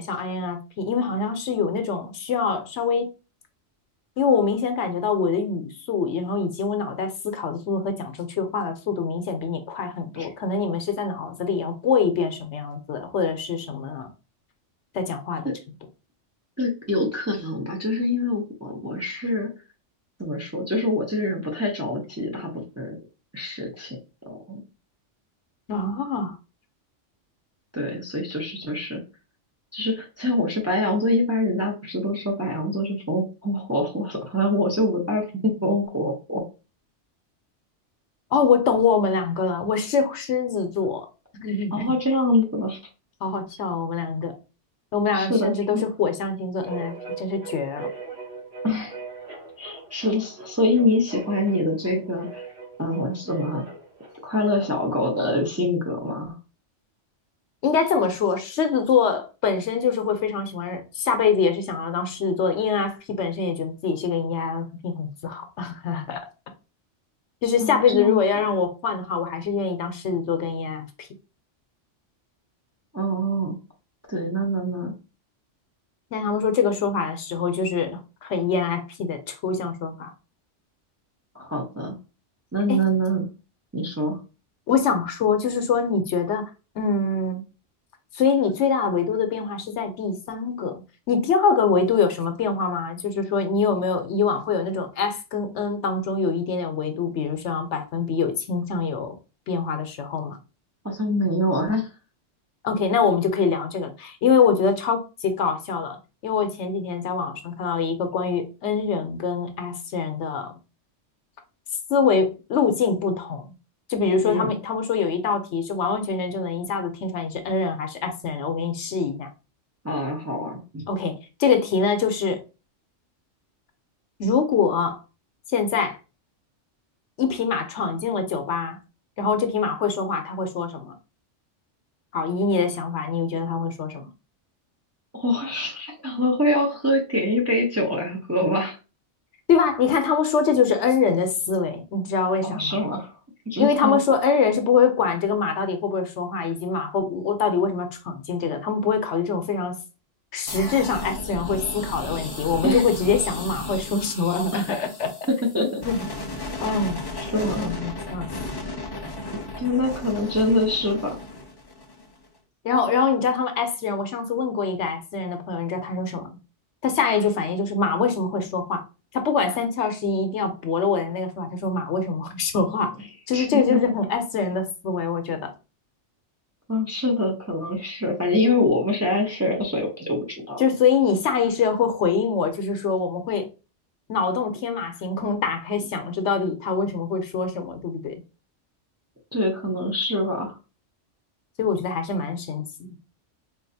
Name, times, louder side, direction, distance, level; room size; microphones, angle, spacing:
voice 1, 0.0-3.1 4.2-14.1 14.9-15.4 25.7-26.4 38.3-41.1 41.4-41.9 43.2-44.3 44.9-47.9 57.6-66.2 67.4-71.1 76.1-80.1 82.7-82.8 84.7-86.4 86.8-87.4 88.1-90.8 91.1-99.1 99.5-100.4 102.6-106.0 106.2-110.5 111.9-113.5 113.9-119.3 120.9-121.1 121.4-122.4 124.2-125.0 125.5-126.0 127.2-128.8 129.2-130.9 132.1-134.1 139.5-142.8 143.6-149.8 150.3-155.1 155.6-156.0 156.6-157.0 157.4-158.3 162.6-166.4 166.8-168.8 169.1-172.9 173.3-175.5 180.6-183.5 184.1-188.1 191.6-193.0, left 5 dB, 75° left, 0.9 m, -24 dB
voice 2, 16.6-19.5 20.2-23.0 23.3-24.0 24.3-24.6 27.7-29.0 29.7-36.4 41.7-42.8 45.1-45.9 48.6-48.9 49.6-52.5 52.8-53.6 54.2-56.3 67.6-68.2 72.9-73.6 74.1-74.9 81.3-81.9 82.5-83.3 83.7-84.2 100.8-101.9 114.2-114.6 119.8-120.8 135.1-138.8 142.4-143.2 143.5-144.0 152.6-152.8 154.5-154.7 155.5-155.8 157.2-157.7 159.6-161.2 173.3-173.8 176.7-180.6 189.3-190.5, left 1 dB, 20° right, 0.5 m, -25 dB
sound 1, 46.6-54.9, right 4 dB, 60° right, 1.3 m, -39 dB
sound 2, 150.5-162.3, left 2 dB, 35° left, 0.4 m, -34 dB
3.9 x 2.5 x 2.6 m
omnidirectional pair, 1.2 m